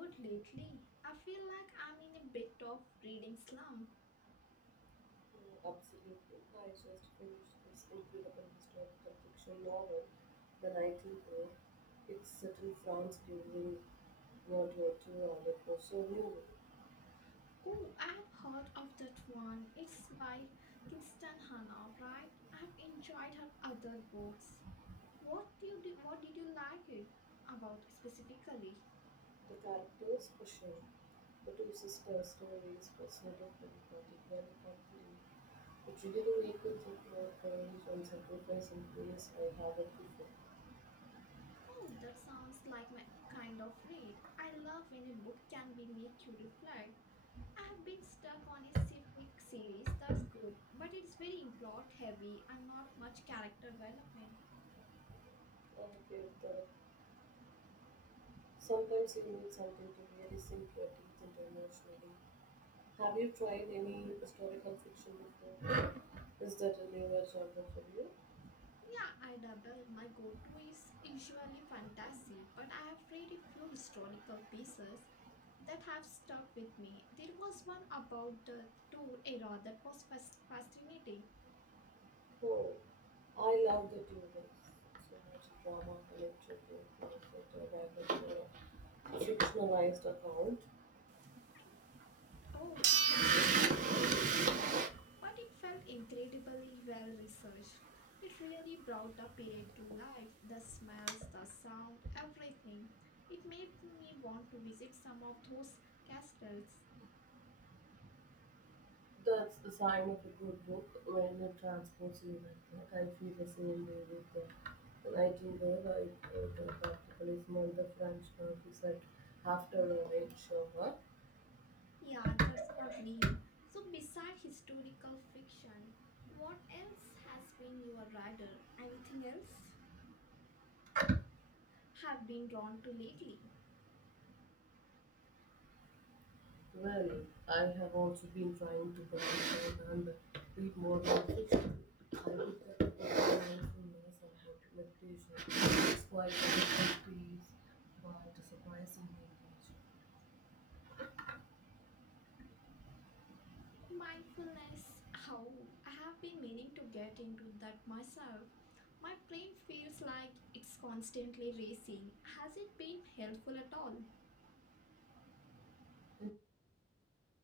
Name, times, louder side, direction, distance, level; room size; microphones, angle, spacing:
voice 1, 0.0-3.9 17.2-17.3 17.6-24.5 25.2-27.1 27.4-28.8 41.7-46.9 47.6-54.3 68.8-75.0 75.7-78.7 78.9-81.3 91.5-91.6 92.5-93.2 93.6-94.6 95.2-102.9 103.3-105.8 106.1-106.6 122.0-123.3 123.7-125.9 126.3-129.8 131.7-133.5 153.9-158.5 158.7-164.0, left 1 dB, 65° left, 0.9 m, -51 dB
voice 2, 9.5-10.0 10.6-11.5 12.6-13.7 14.5-15.4 15.7-16.3 29.6-30.2 30.6-30.7 31.6-32.8 33.2-33.3 34.3-34.4 36.0-39.8 55.8-56.6 58.7-59.9 60.5-60.9 61.4-61.7 63.0-64.7 65.1-65.2 65.6-65.9 66.4-67.5 67.9-68.1 82.4-82.7 83.4-84.3 85.7-86.3 87.5-88.4 89.1-90.5 93.0-94.9 109.3-109.5 109.8-110.2 110.4-110.8 111.1-112.4 112.7-114.4 115.0-116.9 117.2-118.5 118.8-118.9 119.4-120.9 122.2-123.0 131.0-131.1 136.7-137.2 137.5-140.0 140.6-141.7 142.1-144.0 145.0-147.4 148.0-148.3 148.7-149.1 166.2-166.3, right 3 dB, 45° right, 0.5 m, -39 dB
sound 1, 92.0-92.1 92.8-94.6 95.0-95.1 99.7-99.8 100.0-100.1 100.7-101.1, right 7 dB, 75° right, 0.8 m, -36 dB
3.8 x 2.7 x 3.5 m
head